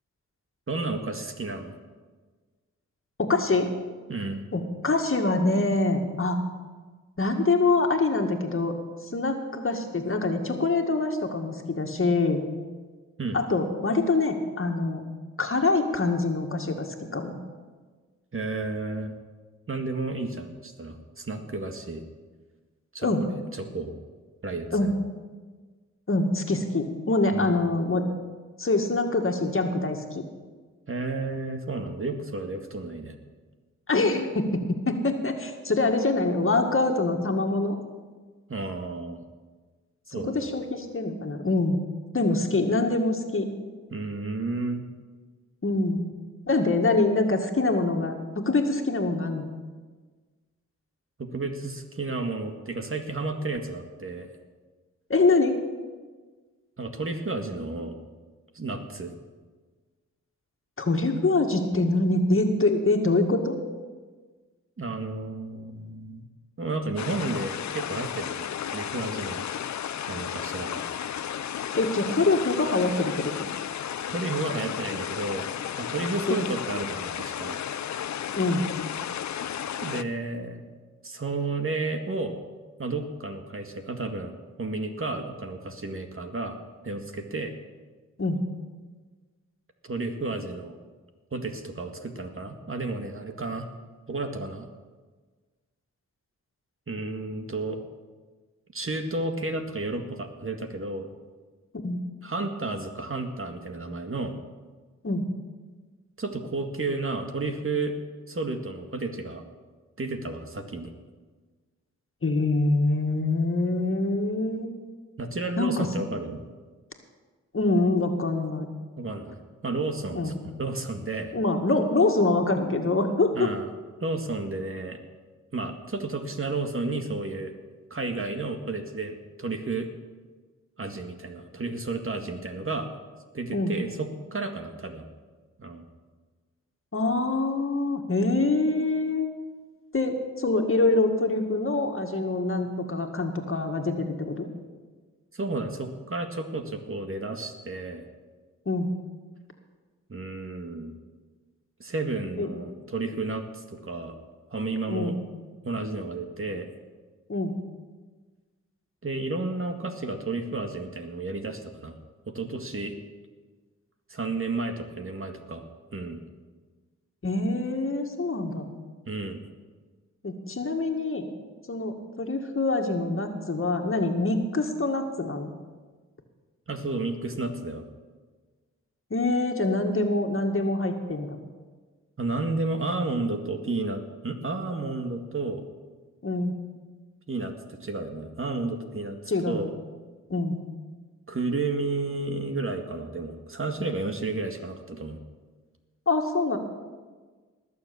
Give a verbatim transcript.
どんなお菓子好きなの？お菓子うん。お菓子はね、あ、なんでもありなんだけど、スナック菓子ってなんかね、チョコレート菓子とかも好きだし、うん。あと、割とね、あの、辛い感じのお菓子が好きかも。えー、なんでもいいじゃん。そしたら、スナック菓子、チョコレ、うん、チョコ、辛いやつ。うん、うん、好き好き。もうね、あの、もう、そういうスナック菓子、ジャンク大好き。えー、そうなんだ。よくそれで太んないね。それあれじゃないの？ワークアウトの賜物？ああ、そこでそうか。消費してんのかな？うん。でも好き。何でも好き。うーん。うん。なんで何なんか好きなものが、特別好きなものがあるの？特別好きなものっていうか、最近ハマってるやつがあって、え、何？なんかトリュフ味のナッツ。トリュフ味って何？え、ど、え、どういうこと？あのーなんか日本で結構流行ってるじゃん。トリュフ味の何かしらが。え、じゃあトリュフが流行ってるってこと？トリュフは流行ってないんだけど、まあトリュフソルトってあるじゃん、確か。うん。で、それを、まあ、どっかの会社が多分コンビニかどっかのお菓子メーカーが手をつけて、うん。トリュフ味のポテチとかを作ったのかなあ、でもね、あれかな。どこだったかな。うーんと、中東系だったかヨーロッパか忘れたけど、うん。ハンターズかハンターみたいな名前の、うん。ちょっと高級なトリュフソルトのポテチが出てたわ、先に。へえ。ナチュラルローソンってなんかす、わかる？うん、うんわかんない。わかんない。まあ、ローソン、そう、うローソンん。で、まあ、ロ、ロースはわかるけど。うん、ローソンでね、まあ、ちょっと特殊なローソンにそういう海外のポテチでトリュフ味みたいな、トリュフソルト味みたいのが出てて、うん。そっからかな、多分。うん、ああ、へえ。で、そのいろいろトリュフの味のなんとかがかんとかが出てるってこと？そうだね、そっからちょこちょこ出だして、うん。うーん、セブンえ、のトリュフナッツとか、ファミマもうん。同じのが出て、うん。で、いろんなお菓子がトリュフ味みたいなのをやりだしたかな。一昨年、さんねんまえとかよねんまえとか。うん。ええ、そうなんだ。うん。でちなみに、そのトリュフ味のナッツは何？ミックスとナッツなの？あ、そう、ミックスナッツだよ。ええ、じゃあ何でも、何でも入ってんだ。あ、なんでもアーモンドとピーナッツ、んアーモンドとうん。ピーナッツって違うよね。アーモンドとピーナッツ違う。と、うん。くるみぐらいかな。でも、さん種類かよん種類ぐらいしかなかったと思う。あ、そうなの。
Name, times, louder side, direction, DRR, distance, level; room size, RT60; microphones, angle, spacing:
voice 1, 0.7-1.8 4.1-4.5 13.2-13.4 18.3-19.1 19.7-22.0 22.9-23.1 23.5-23.9 24.4-24.9 27.3-27.5 30.9-33.2 38.5-39.2 40.1-40.5 43.9-44.9 51.2-54.3 56.8-58.0 58.5-59.1 64.8-66.3 66.6-69.4 70.1-70.8 74.1-75.5 75.8-77.6 79.8-80.6 81.0-82.3 82.8-84.3 84.6-86.6 86.8-87.5 89.8-90.8 91.3-93.7 94.1-94.7 96.9-97.8 98.7-101.1 102.2-104.3 106.2-107.9 108.3-109.4 110.0-110.9 115.2-116.4 119.0-119.4 119.6-121.3 123.3-123.7 124.0-125.0 125.5-127.5 127.9-129.9 130.8-132.9 133.3-135.0 135.6-135.9 145.3-148.1 150.1-150.9 151.8-154.2 154.5-155.2 155.6-156.7 159.0-161.9 162.3-162.9 164.1-165.6 165.9-166.2 169.1-169.4 176.7-177.9 182.2-185.6 187.3-189.2 189.5-189.7 191.3-195.2, right 3 dB, 45° right, 5 dB, 1.9 m, -32 dB
voice 2, 3.2-3.7 4.5-6.4 7.2-8.7 9.1-12.4 13.3-15.0 15.4-16.9 17.1-17.4 23.0-23.2 24.7-24.9 26.1-28.1 28.6-30.2 33.9-37.8 40.3-41.8 42.1-43.5 45.6-46.0 46.5-49.5 55.1-55.6 60.8-63.6 71.7-73.1 76.3-76.4 78.3-78.7 88.2-88.4 101.8-102.0 105.0-105.3 112.2-114.7 115.6-115.9 117.5-118.7 120.1-120.4 121.3-123.5 133.5-133.7 136.9-139.3 139.9-144.5 148.7-148.9 152.4-152.6 154.9-155.2 157.3-157.5 167.2-168.7 170.2-171.3 171.7-175.5 179.1-181.4 186.2-186.5 189.3-189.6 190.3-190.6 196.1-196.6, left 2 dB, 45° left, 4 dB, 2.0 m, -25 dB
sound 1, 67.0-80.0, left 9 dB, 65° left, 0.6 m, -33 dB
20.0 x 7.1 x 7.0 m, 1.4 s
supercardioid pair, 40°, 31 cm